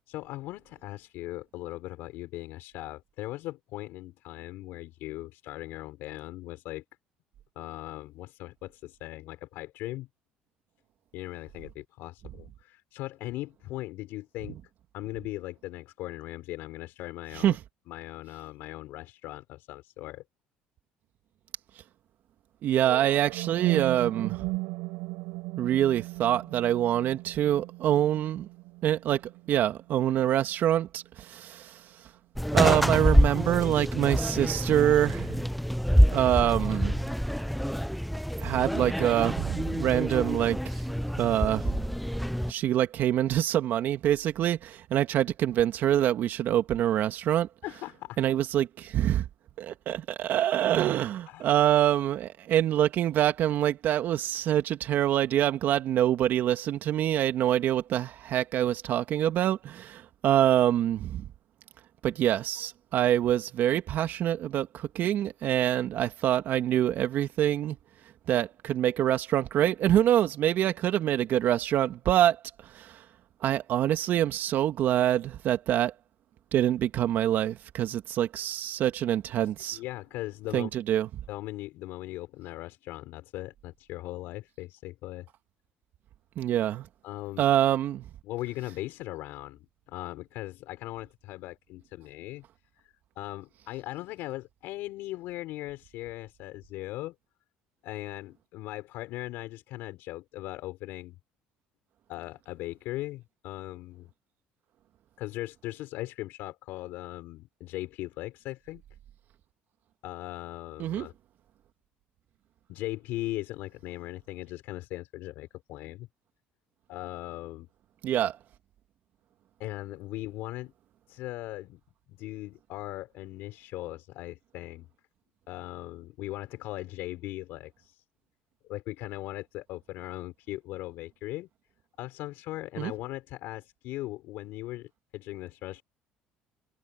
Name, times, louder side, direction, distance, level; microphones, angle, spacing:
voice 1, 0.1-6.8 7.6-10.1 11.1-14.6 14.9-17.6 17.9-20.2 47.6-48.2 51.3-51.5 79.7-80.7 81.3-85.3 87.0-87.4 88.2-92.4 93.2-97.1 97.8-101.2 102.1-104.1 105.2-108.8 110.0-111.1 112.7-116.1 116.9-117.7 119.6-120.7 121.1-121.8 122.1-124.9 125.5-128.0 128.7-131.5 132.0-135.8, left 17 dB, 75° left, 5.4 m, -39 dB
voice 2, 22.6-24.4 25.6-28.5 28.8-29.2 29.5-31.8 32.5-35.4 36.1-37.0 38.4-40.6 41.2-41.8 42.5-47.5 48.2-49.3 49.6-61.3 62.0-67.8 68.3-72.4 72.7-72.9 73.4-75.9 76.5-79.8 80.5-81.1 86.4-86.9 87.4-88.1 110.8-111.1 118.0-118.4 132.8-132.9, right 11 dB, 60° right, 2.3 m, -25 dB
sound 1, 22.8-30.8, right 23 dB, 80° right, 5.0 m, -36 dB
sound 2, 32.4-42.5, equal, ahead, 0.7 m, -26 dB
supercardioid pair, 80°, 4 cm